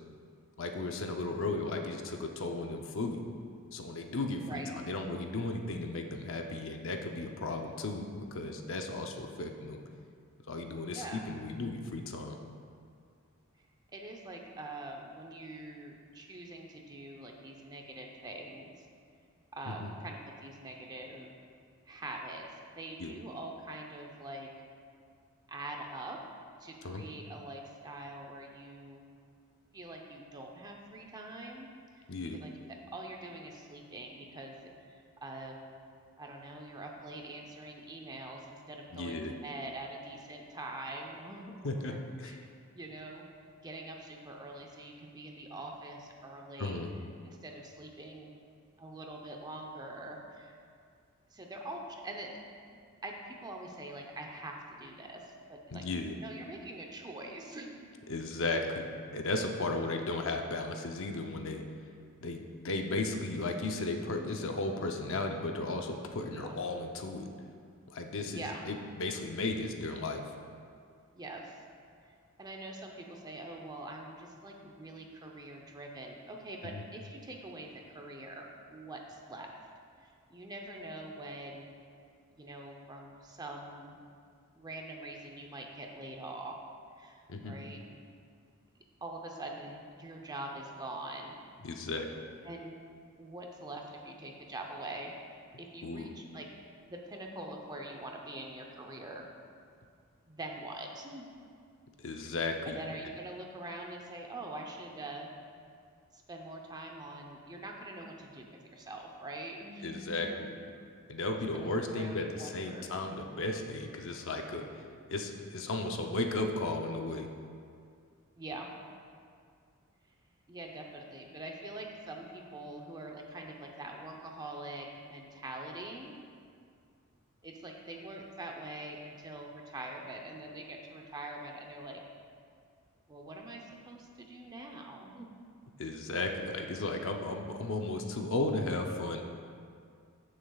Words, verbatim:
like we were saying a little earlier, like it just took a toll on them fully. So when they do get free Right. time, they don't really do anything to make them happy, and that could be a problem too because that's also affecting them. 'Cause all you doing is Yeah. sleeping when you do get free time. It is like uh, when you're choosing to do like these negative things, um, kind of Hmm. like these negative habits, they Yeah. do all kind of like add up to Uh-huh. create a lifestyle where you feel like you don't have free time. Yeah. Like uh, all you're doing is sleeping because uh, I don't know, you're up late answering emails instead of going to Yeah. bed at a decent time or you know, getting up super early so you can be in the office early Uh-huh. instead of sleeping a little bit longer. So they're all ch and then I people always say, like, "I have to do this," but, like, no, Yeah. you're making a choice. Exactly. And that's a part of where they don't have balances either when they they they basically like you said, they put it's a whole personality, but they're also putting their all into it. Like this is Yeah. they basically made this their life. Yes. And I know some people say, "Oh, well, I'm just, like, really career driven." Okay, but if you Mhm. take away the career, what's left? You never know when, you know, from some random reason you might get laid off, right? Mhm. All of a sudden, your job is gone. Exactly. And what's left if you take the job away? If you reach, Ooh. like, the pinnacle of where you wanna be in your career, then what? And Exactly. then are you gonna look around and say, "Oh, I should, uh, spend more time on" you're not gonna know what to do with yourself, right? Exactly. And that would be It's the it's worst thing, but very at the same wondrous. time, the best thing, 'cause it's like a it's it's almost a wake up call in a way. Yeah. Yeah, definitely, but I feel like some people who are, like, kind of like that workaholic mentality it's like they work that way until retirement, and then they get to retirement and they're like, "Well, what am I supposed to do now?" Exactly, like, it's like I'm I'm I'm almost too old to have fun.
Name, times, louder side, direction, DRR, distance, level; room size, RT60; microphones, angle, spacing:
voice 1, 0.6-3.2 3.7-9.8 10.5-12.4 19.7-19.9 23.0-23.2 26.8-27.0 32.1-32.4 38.9-39.3 41.6-41.9 42.2-42.3 46.6-46.9 55.7-56.2 58.1-58.9 59.1-61.6 62.2-67.3 67.9-70.2 76.6-76.8 87.3-87.5 91.6-92.1 95.8-96.1 102.0-102.8 109.8-110.5 111.1-114.8 115.1-117.3 135.8-139.2, left 2 dB, 65° left, 4 dB, 0.7 m, -35 dB
voice 2, 10.9-11.3 13.9-18.9 19.5-21.3 21.9-22.4 22.7-24.5 25.5-26.2 26.6-29.0 29.7-31.7 31.9-32.5 32.9-35.6 36.2-43.3 43.6-46.8 47.2-48.3 48.8-50.6 51.3-52.4 52.7-55.8 56.1-57.8 66.3-66.6 68.3-68.7 71.1-71.5 72.0-79.5 80.0-81.7 82.3-84.0 84.5-86.6 87.0-87.8 89.0-91.3 92.4-92.7 93.2-96.5 96.8-99.3 100.3-101.2 102.7-105.3 106.1-110.5 111.5-112.9 118.4-118.7 120.5-126.1 127.4-132.0 133.1-135.3, right 2 dB, 20° right, 1 dB, 0.7 m, -44 dB
14.5 x 6.5 x 2.4 m, 2.2 s
head